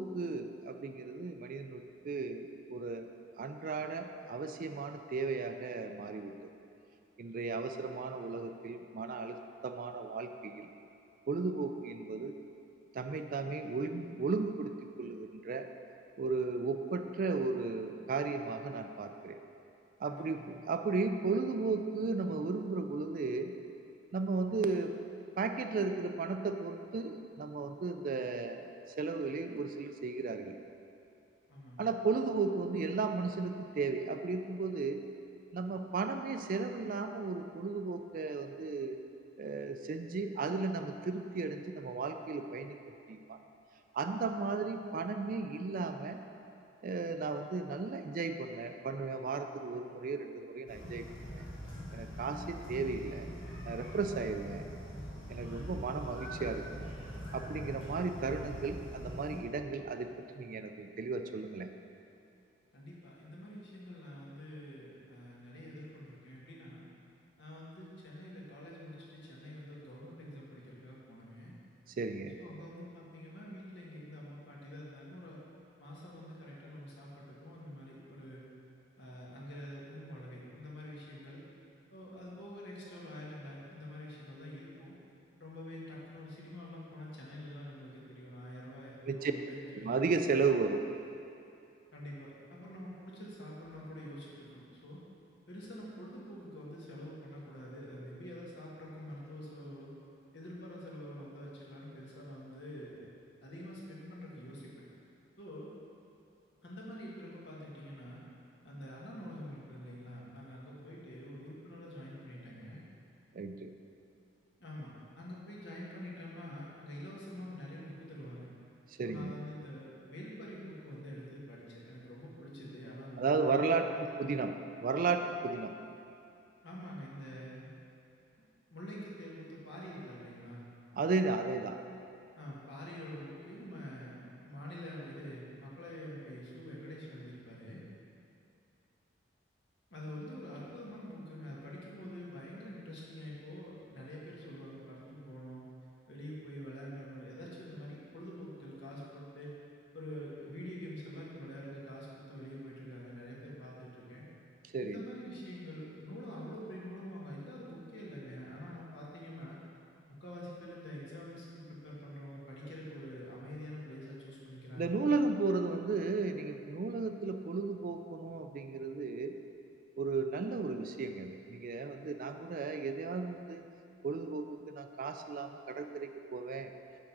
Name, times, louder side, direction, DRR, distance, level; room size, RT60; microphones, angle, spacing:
voice 1, 0.0-3.1 3.4-6.5 7.2-9.4 9.6-10.7 11.3-12.3 12.9-14.7 15.0-15.7 16.2-19.4 20.0-23.5 24.1-24.9 25.4-28.7 29.0-30.6 31.8-35.0 35.5-39.0 39.4-42.7 43.1-43.4 43.9-46.2 46.8-51.1 51.3-51.5 51.9-53.3 53.7-54.6 55.3-56.9 57.3-61.7 72.0-72.4 89.1-89.3 89.7-90.8 113.3-113.7 119.0-119.3 123.2-124.5 124.8-125.7 130.9-131.8 154.7-155.0 164.8-169.3 170.0-173.6 174.0-176.7, right 4 dB, 50° right, 7 dB, 0.4 m, -35 dB
voice 2, 20.0-20.6 31.5-31.9 62.7-66.8 67.4-71.5 72.4-75.4 75.8-78.4 79.0-81.4 81.9-84.9 85.4-90.0 91.9-95.0 95.5-99.9 100.3-103.0 103.4-104.7 105.4-105.7 106.6-108.2 108.6-112.8 114.6-118.5 119.0-124.3 126.6-127.8 128.7-130.6 132.3-137.8 139.9-145.6 146.1-149.5 149.9-154.3 154.8-159.6 160.1-164.9, equal, 65° left, -5 dB, 1.6 m, -46 dB
sound 1, 50.7-59.4, equal, 85° left, 1.6 m, -43 dB
8.6 x 3.7 x 6.0 m, 2.7 s
head